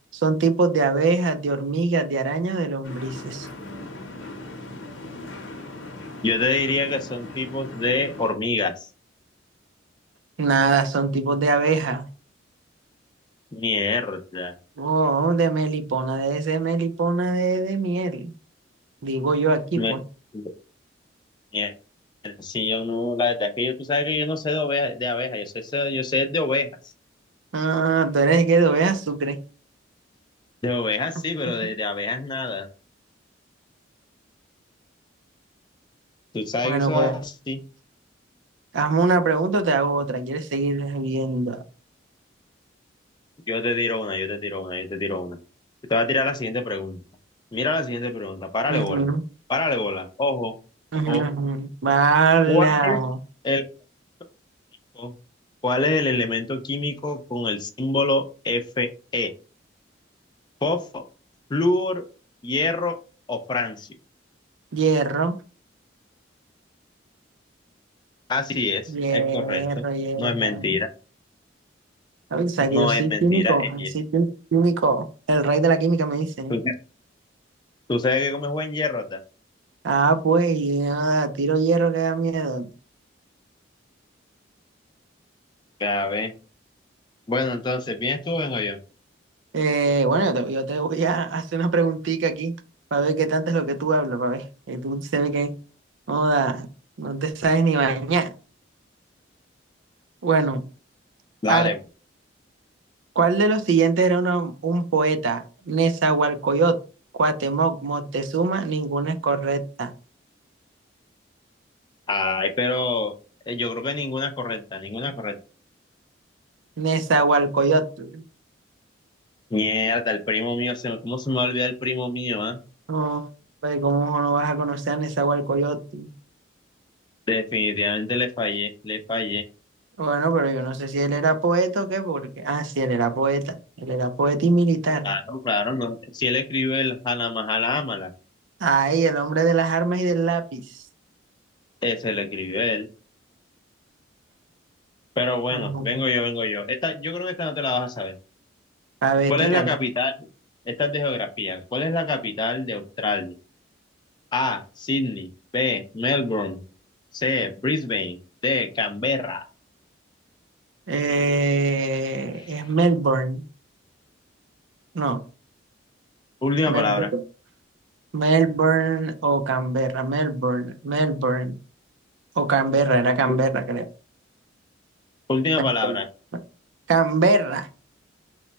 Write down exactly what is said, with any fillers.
Son tipos de abejas, de hormigas, de arañas, de lombrices. Yo te diría que son tipos de hormigas. Nada, son tipos de abejas. Mierda. Oh, de melipona, debe ser melipona de, de miel. Digo yo aquí, Me... pues. Mierda. Si yo no, la verdad es que yo, tú sabes que yo no sé de ovejas, de abejas, yo sé, yo sé de ovejas. Ah, tú eres que de ovejas, ¿tú crees? De ovejas sí, pero de, de abejas nada. ¿Tú sabes bueno, que eso pues, sí? Hazme una pregunta o te hago otra. ¿Quieres seguir viendo? Yo te tiro una, yo te tiro una, yo te tiro una. Yo te voy a tirar la siguiente pregunta. Mira la siguiente pregunta. Párale uh-huh. bola. Párale bola. Ojo. Uh-huh. Vale. ¿Cuál es, el, ¿Cuál es el elemento químico con el símbolo Fe? ¿Fósforo, flúor, hierro o francio? Hierro. Así es, hierro, es correcto. Hierro. No es mentira. No es mentira. Químico, químico. El rey de la química me dice. ¿Tú sabes que comes buen hierro, ¿tá? Ah, pues, ah, tiro hierro que da miedo. Ya ves. Bueno, entonces, ¿vienes tú o vengo yo? Eh, bueno, yo te, yo te voy a hacer una preguntita aquí para ver qué tanto es lo que tú hablas, para ver. Que tú se ve que no, da, no te sabes ni bañar. Bueno. Dale. ¿Cuál de los siguientes era uno, un poeta? Nezahualcóyotl, Cuauhtémoc, Moctezuma, ninguna es correcta. Ay, pero yo creo que ninguna es correcta, ninguna es correcta. Nezahualcóyotl. Mierda, el primo mío, ¿cómo se me va a olvidar el primo mío, eh? No, pues ¿cómo no vas a conocer a Nezahualcóyotl? Definitivamente le fallé, le fallé. Bueno, pero yo no sé si él era poeta o qué, porque... Ah, sí, él era poeta. Él era poeta y militar. Claro, claro, no. Si él escribe el Hanamahalamala. Ay, el hombre de las armas y del lápiz. Ese lo escribió él. Pero bueno, uh-huh. vengo yo, vengo yo. Esta, yo creo que esta no te la vas a saber. A ver, ¿cuál es la capital? Esta es de geografía. ¿Cuál es la capital de Australia? A, Sydney. B, Melbourne. C, Brisbane. D, Canberra. Eh, es Melbourne. No. Última Melbourne. palabra. Melbourne o Canberra. Melbourne, Melbourne. O Canberra, era Canberra, creo. Última palabra. Canberra.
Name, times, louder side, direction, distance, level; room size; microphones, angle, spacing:
voice 1, 0.1-3.5 10.4-12.1 14.8-18.3 19.0-20.0 27.5-29.4 36.6-37.2 38.7-41.6 48.7-49.2 50.9-53.2 64.7-65.4 68.9-70.7 72.3-76.6 79.8-82.7 89.5-92.5 92.9-95.5 96.1-96.7 97.0-98.3 100.2-100.6 101.5-101.7 103.2-106.8 107.1-109.9 116.8-118.2 122.9-123.3 123.6-126.1 130.0-135.1 138.6-140.6 145.5-146.0 149.0-149.8 160.9-163.4 164.9-165.2 166.7-167.2 168.1-171.6 172.4-173.9 175.6-176.0 176.9-177.7, right 4 dB, 80° right, 0.5 m, -22 dB
sound 1, 2.8-8.3, left 2 dB, 85° left, 0.8 m, -39 dB
voice 2, 6.2-8.7 13.5-14.5 19.8-19.9 20.3-20.5 21.5-21.7 22.2-26.7 30.6-32.7 36.3-37.6 43.5-45.4 45.9-47.0 47.5-49.1 49.5-50.5 51.1-51.3 52.5-53.0 53.4-53.7 55.0-55.1 55.6-59.3 60.6-61.0 61.5-62.1 62.4-63.0 63.3-63.9 68.3-69.6 70.2-70.9 72.7-73.9 76.5-76.7 77.9-79.2 85.8-86.3 87.3-88.8 101.4-101.8 112.1-113.1 113.5-115.4 119.5-122.6 127.3-129.4 135.0-138.1 141.8-142.9 145.2-148.1 149.3-150.1 150.7-153.4 154.3-155.3 155.5-156.6 157.1-158.2 158.4-159.4 162.4-162.6 166.4-167.1 175.3-176.1, left 3 dB, 25° left, 0.4 m, -25 dB
3.1 x 2.2 x 3.9 m
head